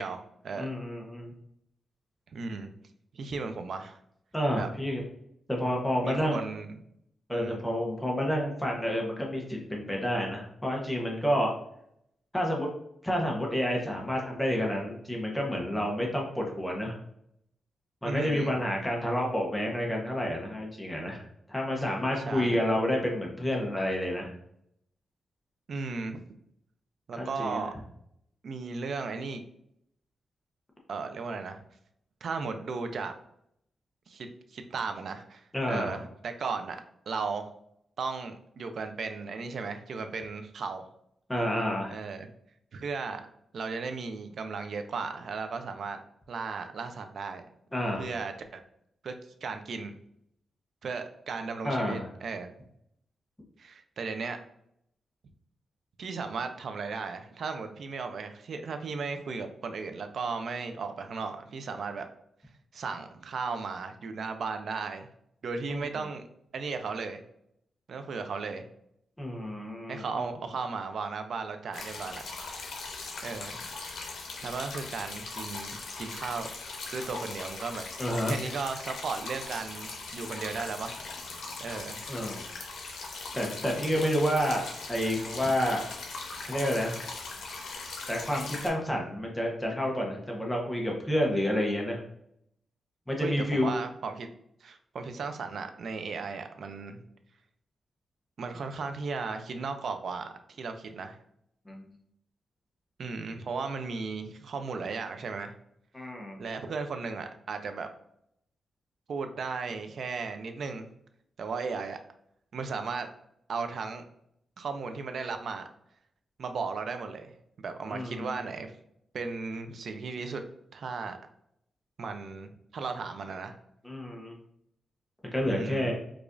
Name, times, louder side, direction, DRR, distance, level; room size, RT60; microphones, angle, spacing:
voice 1, 0.0-0.7 2.3-2.7 3.1-4.0 4.6-4.7 6.0-6.7 7.3-7.6 18.0-18.6 22.3-22.6 25.7-26.2 27.1-27.7 28.4-29.4 30.9-31.6 32.2-33.1 34.1-36.8 37.1-37.5 38.0-40.9 41.9-42.3 42.7-43.2 43.5-46.0 46.3-47.4 48.0-48.6 49.0-49.1 49.4-50.0 50.8-52.5 53.6-54.4 56.0-62.1 62.7-65.1 65.4-66.3 66.5-67.2 67.9-68.7 69.9-72.2 73.2-73.9 74.4-76.5 76.9-77.9 78.2-81.0 81.6-82.0 85.4-85.5 93.2-94.3 94.6-97.0 98.4-101.2 103.0-105.5 106.4-107.9 109.1-110.9 111.4-112.0 112.5-113.1 113.5-114.0 114.6-115.6 116.4-118.7 119.1-120.4 120.7-121.2 122.0-123.5 125.4-125.8, right 4 dB, 60° right, 7 dB, 0.4 m, -36 dB
voice 2, 0.6-1.3 4.3-5.0 5.5-6.4 7.3-11.5 12.3-12.7 13.0-17.0 18.0-24.3 27.2-27.6 35.5-36.0 41.3-42.0 47.7-48.1 51.6-52.1 65.7-65.8 69.2-70.3 78.0-78.3 82.1-82.4 83.3-85.8 86.5-86.9 88.1-92.0 93.1-93.7 101.7-101.9 105.9-106.4 117.9-118.3 123.8-124.3 125.3-125.9, equal, 10° left, -1 dB, 0.7 m, -29 dB
sound 1, 71.7-88.7, left 3 dB, 85° left, 0.8 m, -40 dB
4.8 x 2.4 x 2.5 m, 0.73 s
wide cardioid pair, 145°, 0 cm